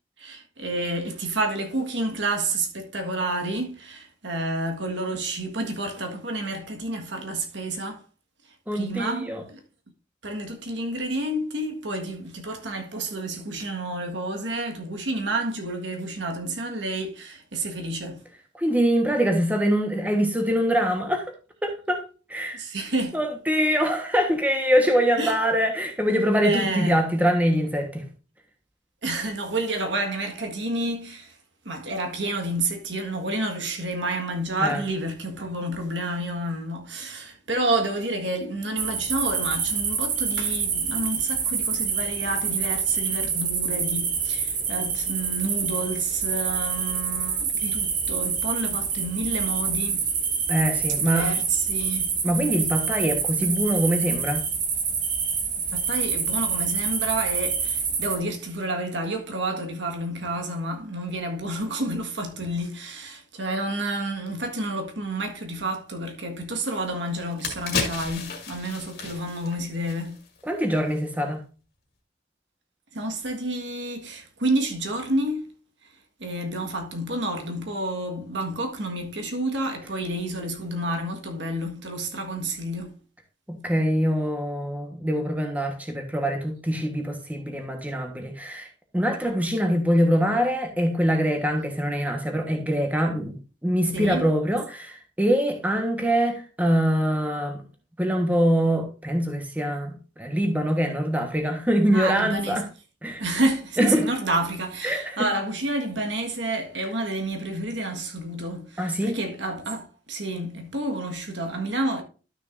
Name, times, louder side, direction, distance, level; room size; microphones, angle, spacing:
voice 1, 0.2-8.0 8.7-9.6 10.2-18.2 22.5-23.2 25.2-25.3 26.4-27.0 29.0-31.3 31.6-50.0 51.0-52.1 55.7-70.2 72.9-75.5 76.2-83.0 93.9-94.3 101.9-102.6 103.2-112.0, right 1 dB, 80° right, 1.6 m, -29 dB
voice 2, 8.7-9.4 18.6-21.3 21.6-22.0 22.3-22.6 23.1-28.1 34.6-34.8 50.5-51.3 52.2-54.5 70.5-71.4 83.5-88.7 88.9-93.4 93.6-97.6 98.0-102.7 103.0-103.2 103.8-104.1 104.8-105.3 108.8-109.2, equal, 10° right, 1.2 m, -24 dB
sound 1, 38.8-58.2, right 6 dB, 45° right, 1.4 m, -27 dB
sound 2, 66.7-66.8 67.2-70.5 70.8-71.0, left 4 dB, 55° left, 2.1 m, -32 dB
12.0 x 6.4 x 2.6 m
head